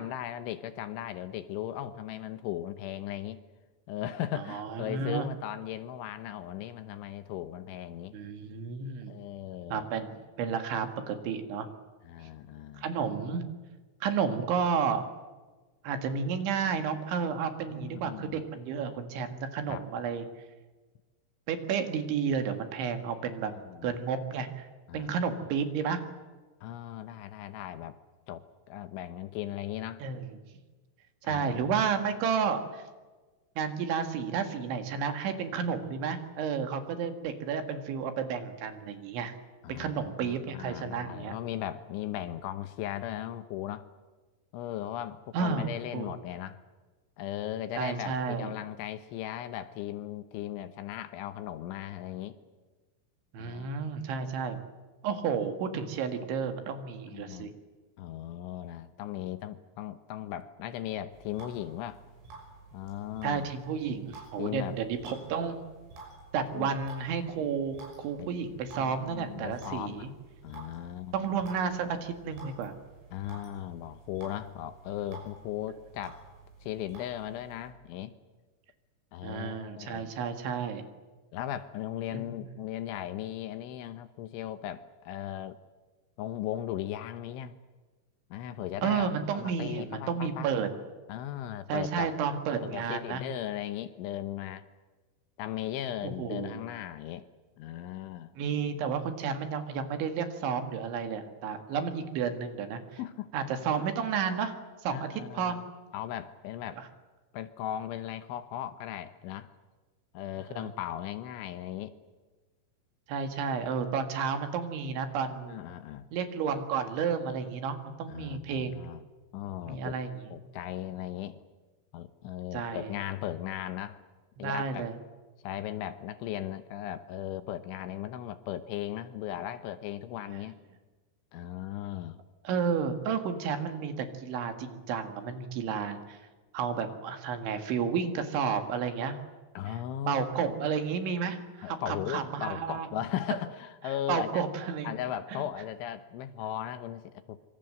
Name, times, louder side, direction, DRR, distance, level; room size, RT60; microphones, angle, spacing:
voice 1, 0.0-3.4 3.9-8.2 9.1-9.9 12.1-12.9 17.7-18.4 19.7-19.8 23.5-23.9 24.9-25.1 26.6-28.0 28.3-30.0 31.2-31.8 39.6-43.9 44.5-46.6 47.2-52.4 53.4-53.7 54.3-54.4 57.1-57.5 58.0-62.0 62.7-63.5 64.4-64.8 66.5-66.7 68.2-68.3 68.8-70.1 70.4-71.3 73.1-76.2 76.6-78.1 79.1-80.2 81.3-85.6 86.2-87.6 88.3-90.5 91.1-92.2 92.6-94.7 95.4-97.3 97.6-98.3 101.5-101.8 103.0-103.3 104.9-105.6 105.9-106.8 107.3-109.5 110.1-111.9 115.4-116.1 118.1-119.0 119.3-119.9 120.3-121.4 121.9-124.0 124.4-124.9 125.4-130.6 131.3-132.2 139.6-140.5 141.6-144.4 144.8-147.5, left 12 dB, 75° left, 11 dB, 3.2 m, -37 dB
voice 2, 4.3-5.3 8.1-9.1 9.7-11.7 12.8-13.5 14.0-15.1 15.8-20.3 21.5-23.5 23.8-24.7 24.9-26.0 30.0-30.4 31.2-32.9 33.6-39.4 39.8-41.4 45.3-46.1 47.7-48.5 53.3-54.6 55.0-57.5 63.2-65.6 66.3-70.1 71.1-72.7 79.2-80.8 82.1-82.2 88.8-90.7 91.7-93.2 96.0-96.6 98.4-103.0 103.3-104.5 104.8-105.6 106.8-106.9 110.5-110.7 113.1-115.6 116.1-118.8 119.7-120.1 122.5-122.9 124.4-125.0 130.3-130.4 132.5-136.2 136.5-139.2 139.7-139.8 140.1-142.9 144.1-144.9 145.3-145.4, right 6 dB, 70° right, 7 dB, 4.1 m, -32 dB
sound 1, 61.1-77.7, right 4 dB, 90° right, 9.0 m, -50 dB
26.0 x 25.0 x 7.8 m, 1.3 s
omnidirectional pair, 5.9 m